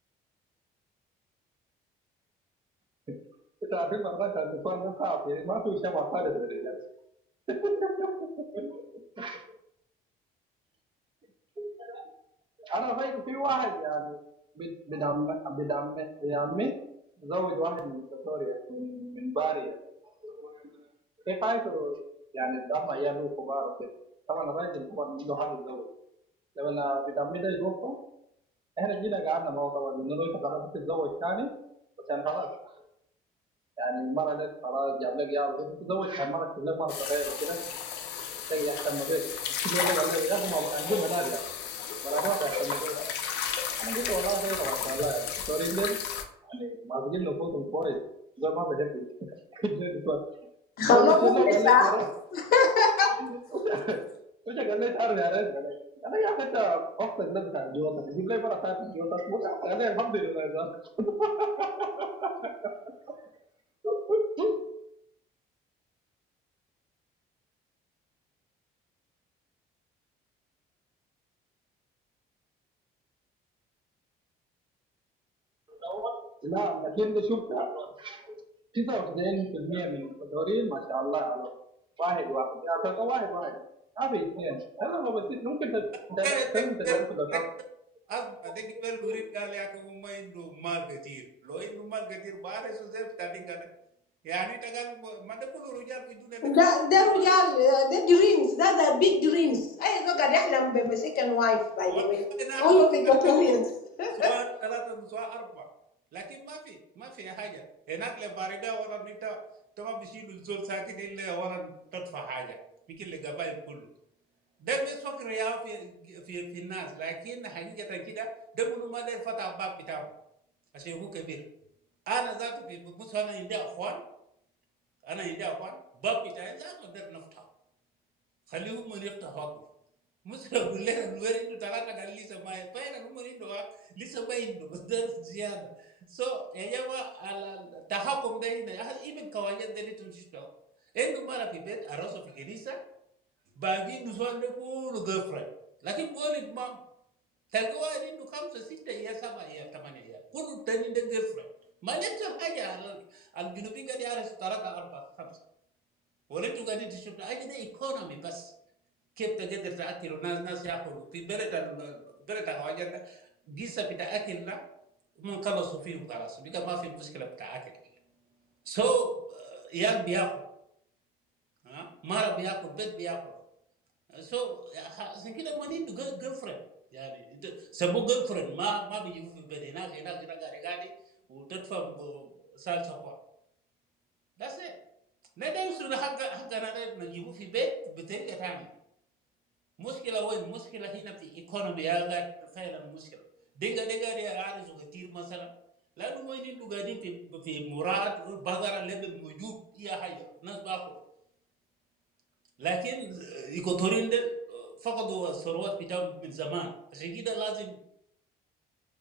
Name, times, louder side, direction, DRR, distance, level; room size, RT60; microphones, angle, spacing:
voice 1, 3.6-6.8 7.5-8.8 9.2-9.4 11.6-12.0 12.6-14.2 14.6-16.8 17.2-19.8 20.2-20.8 21.3-22.0 22.3-23.9 24.3-25.8 26.6-28.0 28.8-31.5 32.1-32.5 33.8-37.6 38.5-41.4 42.0-42.9 43.2-43.4 43.8-46.0 46.4-48.0 48.4-49.0 49.5-50.2 50.9-52.1 52.8-52.9 53.2-54.0 54.5-60.7 61.0-63.2 63.8-64.6 75.7-78.4 78.7-81.5 82.0-83.5 84.0-87.4 89.0-89.3, right 1 dB, 30° right, 3 dB, 0.7 m, -31 dB
sound 1, 36.9-46.2, left 7 dB, 85° left, 0.5 m, -34 dB
voice 2, 50.8-51.9 52.3-53.1 96.4-102.2 102.6-103.7 104.0-104.3, left 3 dB, 60° left, 3 dB, 0.8 m, -22 dB
voice 3, 86.2-87.0 88.1-93.7 94.2-96.5 97.0-97.3 101.9-102.0 102.4-102.8 104.1-105.7 106.1-109.4 109.8-112.6 112.9-113.9 114.6-118.3 118.5-120.0 120.7-121.4 122.1-124.0 125.0-127.4 128.5-129.5 130.2-133.7 134.0-135.7 136.1-140.5 140.9-142.8 143.6-145.4 145.8-146.8 147.5-151.5 151.8-155.3 156.3-158.5 159.2-162.0 162.3-163.2 163.5-164.6 165.2-167.6 168.7-170.4 171.6-173.2 174.1-176.6 176.9-180.9 181.3-183.1 184.4-184.7 185.4-188.7 189.8-192.2 192.5-193.2 193.6-195.5 196.0-200.9 202.6-207.8, right 4 dB, 60° right, 3 dB, 0.8 m, -35 dB
4.9 x 2.6 x 2.5 m, 0.76 s
cardioid pair, 110°, 17 cm